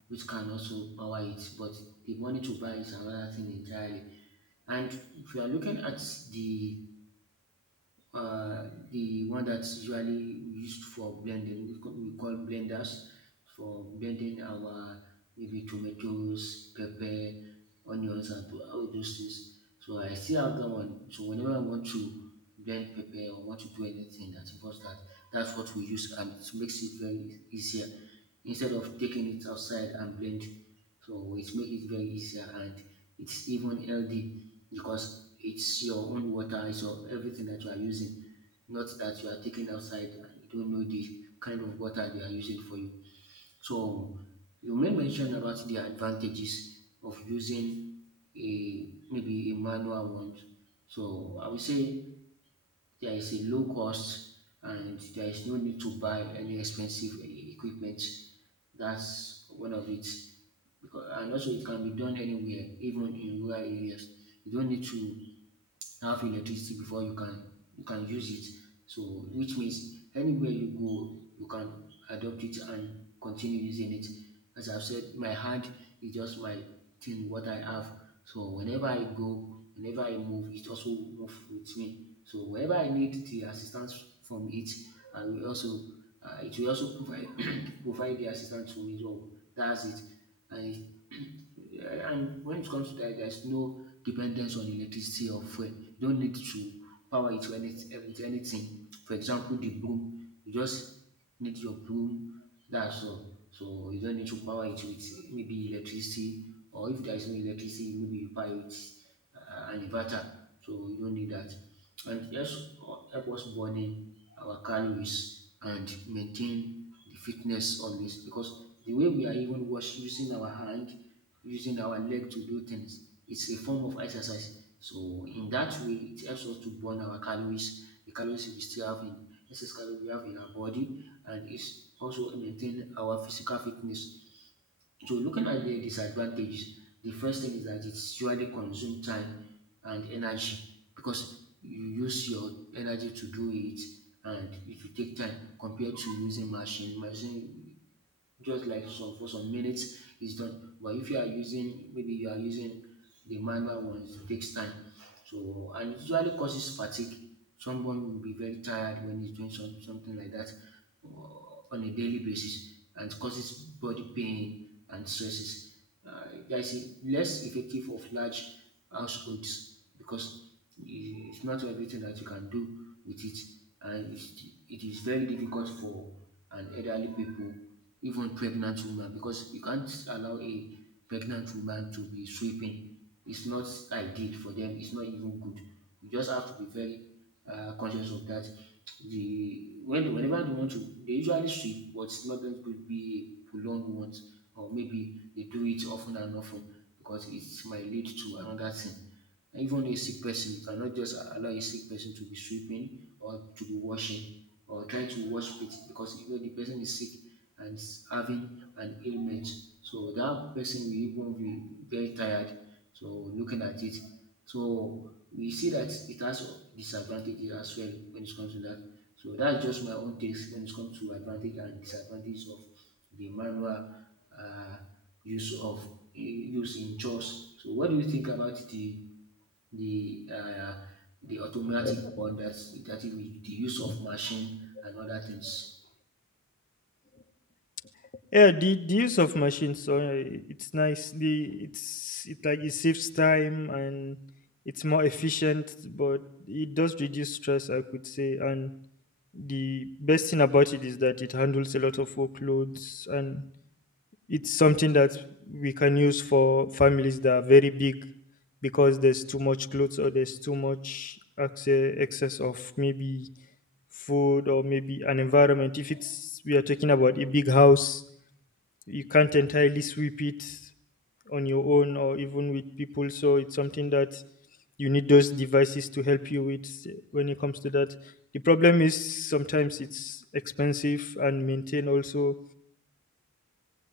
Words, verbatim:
which can also power it, but the money to buy is another thing entirely. And if you are looking at the uh, the one that's usually used for blending, we call, we call blenders for blending our maybe tomatoes, pepper, onions, and all those things. So I still have that one. So whenever I want to blend pepper or want to do anything that involves that, that's what we use, and it makes it very easier instead of taking it outside and blend. So it makes it very easier, and it's even healthy because it's your own water, it's your everything that you are using, not that you are taking outside and you don't know the kind of water they are using for you. So you may mention about the advantages of using a maybe a manual one. So I would say there is a low cost and there is no need to buy any expensive e- equipment. That's one of it. Because, and also it can be done anywhere, even in rural areas. You don't need to have electricity before you can you can use it. So which means anywhere you go, you can adopt it and continue using it. As I've said, my hand is just my thing, what I have. So whenever I go, whenever I move, it also move with me. So whenever I need the assistance from it, I will also uh, it will also provide provide the assistance to me. So that's it. And and when it comes to that, there's no dependence on electricity or fuel. You don't need to power it with any- with anything. For example, the broom, you just need your broom. That's all. So you don't need to power it with maybe electricity, or if there is no electricity, maybe you power it with uh, an inverter. So you don't need that. And just help us burning our calories and maintain the fitness always, because the way we are even wash using our hand, using our leg to do things, it's a form of exercise. So in that way, it helps us to burn our calories, the calories we still have in excess calories we have in our body, and it's also maintain our physical fitness. So looking at the disadvantages, the first thing is that it usually consume time and energy because you use your energy to do it, and it will take time compared to using machine. Machine just like some for some minutes it's done. But if you are using maybe you are using the manual ones, it takes time. So and it usually causes fatigue. Someone will be very tired when he's doing some, something like that uh, on a daily basis, and causes body pain and stresses. Uh, there is a less effective of large households because it's not everything that you can do with it, and it's, it is very difficult for an elderly people, even pregnant women, because you can't allow a pregnant woman to be sweeping. It's not ideal for them. It's not even good. You just have to be very uh, conscious of that. The when whenever they want to, they usually sweep, but it's not going to be prolonged ones, or maybe they do it often and often because it might lead to another thing. Even a sick person, you cannot just allow a sick person to be sweeping or to be washing or trying to wash it because you know the person is sick and is having an ailment. So that person will even be very tired. So looking at it, so we see that it has disadvantages as well when it comes to that. So that's just my own takes when it comes to advantage and disadvantage of the manual uh, use of use in chores. So what do you think about the the uh, the automatic one that's that is with the use of machine and other things? Yeah, the, the use of machines, so uh, it's nice. The it's it like it saves time and it's more efficient, but it does reduce stress, I could say. And the best thing about it is that it handles a lot of workloads, and it's something that we can use for families that are very big because there's too much clothes or there's too much access, excess of maybe food or maybe an environment. If it's we are talking about a big house, you can't entirely sweep it on your own or even with people. So it's something that you need those devices to help you with when it comes to that. The problem is sometimes it's expensive and maintain also.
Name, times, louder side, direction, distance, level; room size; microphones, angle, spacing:
voice 1, 0.1-4.1 4.7-6.9 8.1-13.2 13.6-15.0 15.4-17.4 17.8-19.5 19.8-22.2 22.6-28.2 28.4-30.5 31.0-32.8 33.2-38.3 38.7-41.1 41.4-44.2 44.6-46.8 47.0-48.0 48.3-50.4 50.9-52.1 53.0-54.3 54.6-58.3 58.7-60.3 60.9-64.1 64.4-65.3 65.8-74.3 74.6-76.7 77.0-84.0 84.3-85.9 86.2-89.3 89.6-90.1 90.5-93.8 94.0-98.8 99.1-100.9 101.4-102.3 102.7-103.3 103.5-109.0 109.3-110.4 110.6-111.6 112.0-121.0 121.4-123.0 123.3-124.6 124.8-134.5 135.0-136.8 137.0-139.5 139.8-140.7 141.0-144.0 144.2-147.7 148.4-152.8 153.2-157.2 157.6-165.7 166.0-168.6 168.9-169.7 170.0-170.4 170.8-173.5 173.8-176.1 176.5-177.6 178.0-180.8 181.1-182.9 183.3-185.6 186.0-187.0 187.4-194.2 194.5-196.6 197.0-199.0 199.5-204.3 204.7-207.2 207.6-212.6 213.0-214.1 214.5-218.8 219.2-222.6 223.1-224.0 224.3-224.8 225.2-229.1 229.7-235.8, right 2 dB, 85° right, 3.3 m, -36 dB
voice 2, 238.3-240.4 240.7-244.2 244.8-246.2 246.5-248.7 249.3-253.4 254.3-255.2 255.5-258.0 258.6-263.3 264.1-268.0 268.9-270.6 271.3-274.2 274.8-277.9 278.4-280.2 280.6-282.3, left 2 dB, 35° left, 1.2 m, -25 dB
18.0 x 18.0 x 9.2 m
head